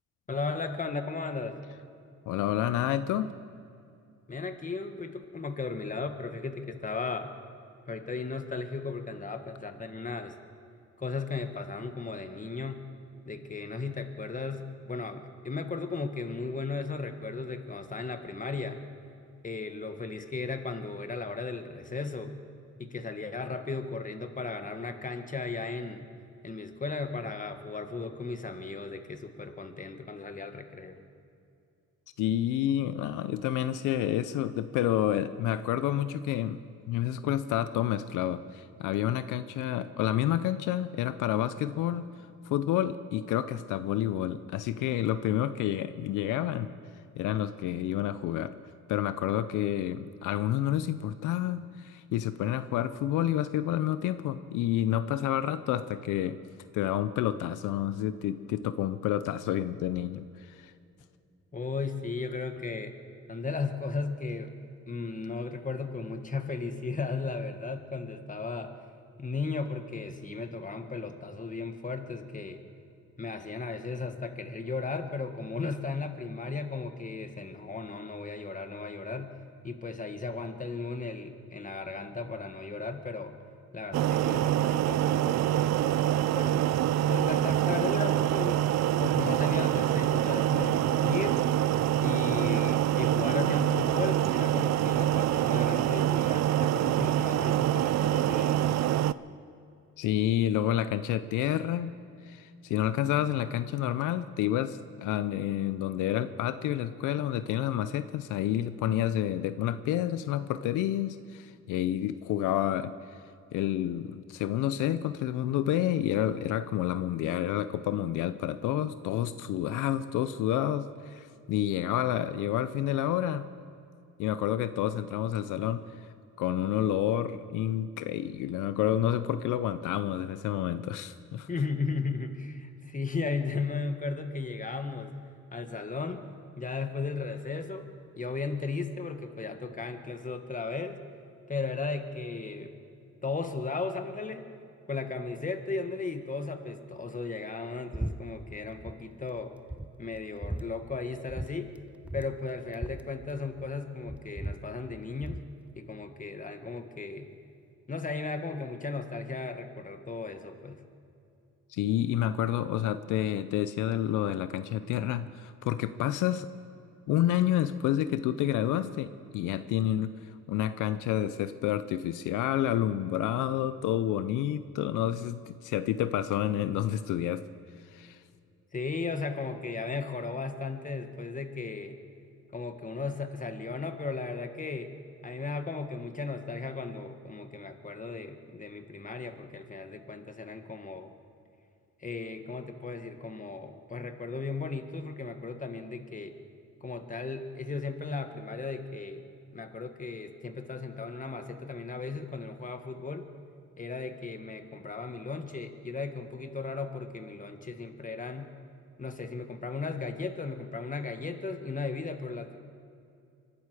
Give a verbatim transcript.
Hola, hola, ¿qué onda? ¿Cómo andas? Hola, hola, nada, ¿y tú? Bien, aquí un poquito como que dormilado, pero fíjate que estaba ahorita bien nostálgico porque andaba pensando en unas cosas que me pasaron como de niño, de que no sé si te acuerdas, bueno, yo me acuerdo como que muy bueno de esos recuerdos de que cuando estaba en la primaria, eh, lo feliz que era cuando era la hora del receso y que salía rápido corriendo para ganar una cancha allá en, en mi escuela para jugar fútbol con mis amigos, de que súper contento cuando salía al recreo. Sí, no, yo también hacía eso, de- pero eh, me acuerdo mucho que en esa escuela estaba todo mezclado. Había una cancha, o la misma cancha era para básquetbol, fútbol y creo que hasta voleibol. Así que lo primero que lleg- llegaban eran los que iban a jugar. Pero me acuerdo que a algunos no les importaba y se ponían a jugar fútbol y básquetbol al mismo tiempo. Y no pasaba el rato hasta que te daba un pelotazo, no sé si te, te tocó un pelotazo de de niño. Uy, sí, yo creo que son de las cosas que mm, no recuerdo con mucha felicidad, la verdad, cuando estaba niño, porque sí me tocaron pelotazos bien fuertes que me hacían a veces hasta querer llorar, pero como uno está en la primaria, como que dice, no, no, no voy a llorar, no voy a llorar, y pues ahí se aguanta el nudo en el, en la garganta para no llorar, pero la verdad es que sí me tocó alcanzar a llorar porque pues sí salía al recreo de ir y, y jugar hacia fútbol. Sí me acuerdo que mis papás normalmente iban muchísimos partidos con nosotros ahí. Sí, luego en la cancha de tierra. Si no alcanzabas en la cancha normal, te ibas a eh, donde era el patio de la escuela, donde tenían las macetas. Ahí le ponías de, de unas piedras, unas porterías. Y ahí jugaba el segundo C contra el segundo B. Y era, era como la mundial, era la Copa Mundial para todos. Todos sudados, todos sudados. Y llegaba, la, llegó al fin de la hora. Y me acuerdo que todos entramos al salón con un olor increíble. Me acuerdo, no sé por qué lo aguantamos en ese momento. Sí, ahí ya me acuerdo que llegábamos al salón ya después del receso, yo bien triste porque pues ya tocaban clases otra vez, pero era de que todos sudados, ándale, con la camiseta y ándale, y todos apestosos llegaban, ¿no? Entonces como que era un poquito medio loco ahí estar así, pero pues al final de cuentas son cosas como que nos pasan de niños y como que dan como que, no sé, a mí me da como que mucha nostalgia recorrer todo eso, pues. Sí, y me acuerdo, o sea, te, te decía de lo de la cancha de tierra, porque pasas un año después de que tú te graduaste y ya tienen una cancha de césped artificial, alumbrado, todo bonito. No sé si, si a ti te pasó en, en donde estudiaste. Sí, o sea, como que ya mejoró bastante después de que como que uno sa- salió, ¿no? Pero la verdad que a mí me da como que mucha nostalgia cuando como que me acuerdo de, de mi primaria, porque al final de cuentas eran como eh, ¿cómo te puedo decir? Como, pues recuerdos bien bonitos, porque me acuerdo también de que, como tal, he sido siempre en la primaria de que, me acuerdo que siempre estaba sentado en una maceta también a veces cuando no jugaba fútbol, era de que me compraba mi lonche, y era de que un poquito raro porque mi lonche siempre eran, no sé, si me compraba unas galletas, me compraba unas galletas y una bebida, pero las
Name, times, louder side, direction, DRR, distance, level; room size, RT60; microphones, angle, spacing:
voice 1, 0.3-1.6 4.3-7.3 7.9-10.4 11.0-12.9 13.2-18.8 19.4-22.3 22.8-26.1 26.4-31.0 61.5-62.9 63.3-64.5 64.9-68.7 69.2-72.6 73.2-79.3 79.6-83.3 83.7-86.6 87.1-88.7 89.0-91.4 92.0-98.8 131.3-135.2 135.5-136.3 136.6-137.9 138.2-141.0 141.5-142.7 143.2-144.5 144.9-149.5 150.0-151.7 152.1-155.4 155.7-157.3 157.9-160.8 178.7-182.0 182.5-184.9 185.2-191.1 192.0-196.3 196.8-199.2 199.5-203.3 203.8-208.5 209.0-212.6, left 4 dB, 25° left, 7 dB, 1.4 m, -36 dB
voice 2, 2.3-3.3 32.2-36.6 36.9-42.1 42.5-46.7 47.2-48.6 48.9-56.4 56.7-60.7 100.0-101.9 102.3-112.9 113.5-123.5 124.2-125.8 126.4-131.5 161.7-166.5 167.1-170.1 170.5-177.4 177.9-178.2, left 12 dB, 85° left, 12 dB, 0.6 m, -29 dB
sound 1, 83.9-99.1, right 12 dB, 60° right, 0.5 m, -26 dB
sound 2, 147.9-148.2 148.4-149.0 149.4-149.5 149.7-150.7 151.3-151.5 151.8-151.9 152.0-153.7 154.0-155.5, right 1 dB, 5° right, 0.5 m, -37 dB
24.5 x 12.5 x 4.9 m, 2.5 s
cardioid pair, 90°, 30 cm